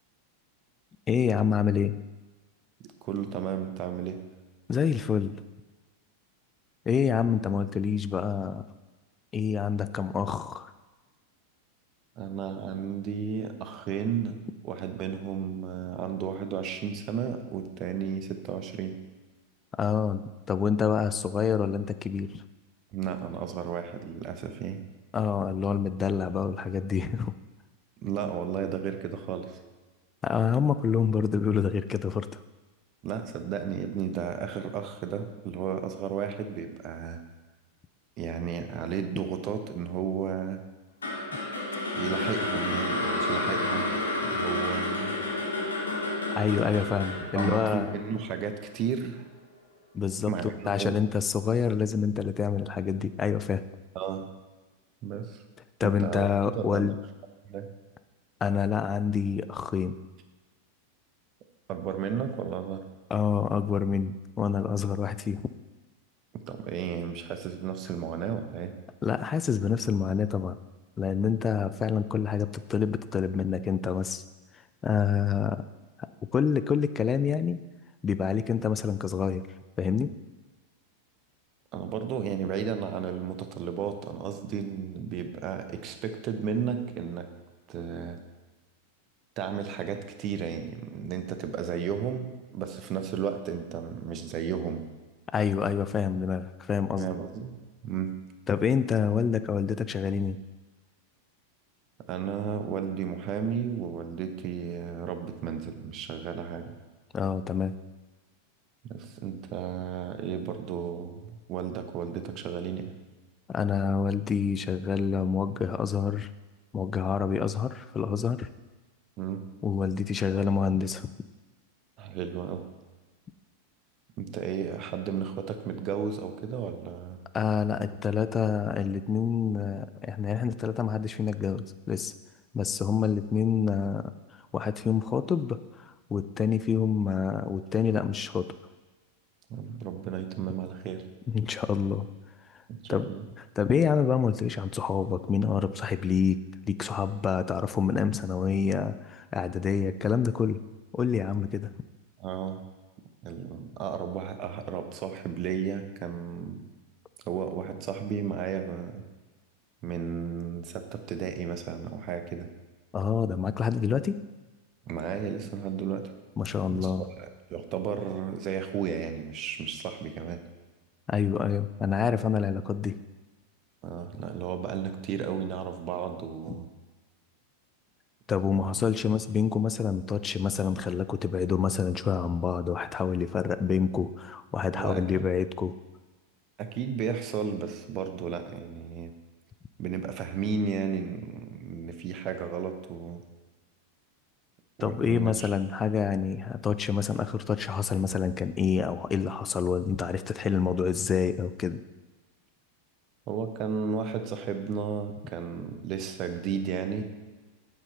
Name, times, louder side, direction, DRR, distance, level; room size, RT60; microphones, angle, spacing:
voice 1, 1.1-2.0 4.7-5.3 6.9-8.6 9.3-10.7 19.8-22.4 25.1-27.3 30.2-32.4 42.1-42.2 46.4-47.9 49.9-53.6 55.8-56.9 58.4-60.0 63.1-65.4 69.0-70.6 71.0-74.2 74.8-75.6 76.3-77.6 78.0-79.5 79.8-80.1 95.3-97.1 98.5-100.4 107.1-107.7 113.5-116.3 116.7-118.5 119.6-121.1 127.3-132.1 132.5-134.1 134.5-138.5 141.3-142.1 142.9-143.1 143.6-146.4 146.7-150.6 150.9-151.7 162.9-164.2 166.4-167.0 171.1-173.0 178.3-185.7 194.8-201.8, left 7 dB, 20° left, 12 dB, 0.4 m, -27 dB
voice 2, 2.8-4.2 12.2-14.4 14.6-19.0 22.9-24.8 28.0-29.6 33.0-37.2 38.2-40.6 41.9-44.0 44.2-45.2 47.3-49.2 50.3-51.0 53.9-54.3 55.0-55.4 55.8-56.9 57.4-57.7 61.7-62.8 66.3-68.7 81.7-87.3 87.7-88.2 89.4-94.9 97.0-98.1 102.1-106.7 108.8-112.9 119.2-119.4 120.2-120.4 122.0-122.6 124.2-127.2 139.5-141.0 142.7-143.2 152.2-152.6 153.2-156.6 157.3-159.0 159.8-162.5 164.9-166.1 166.7-166.9 167.2-170.4 173.8-176.7 184.7-185.2 186.6-189.1 189.8-193.2 194.8-195.5 203.3-207.0, right 7 dB, 35° right, 8 dB, 0.8 m, -33 dB
sound 1, 41.0-49.2, left 2 dB, 75° left, 1.3 m, -31 dB
8.5 x 7.3 x 4.1 m, 1.2 s
figure-of-eight pair, 90°, 0 cm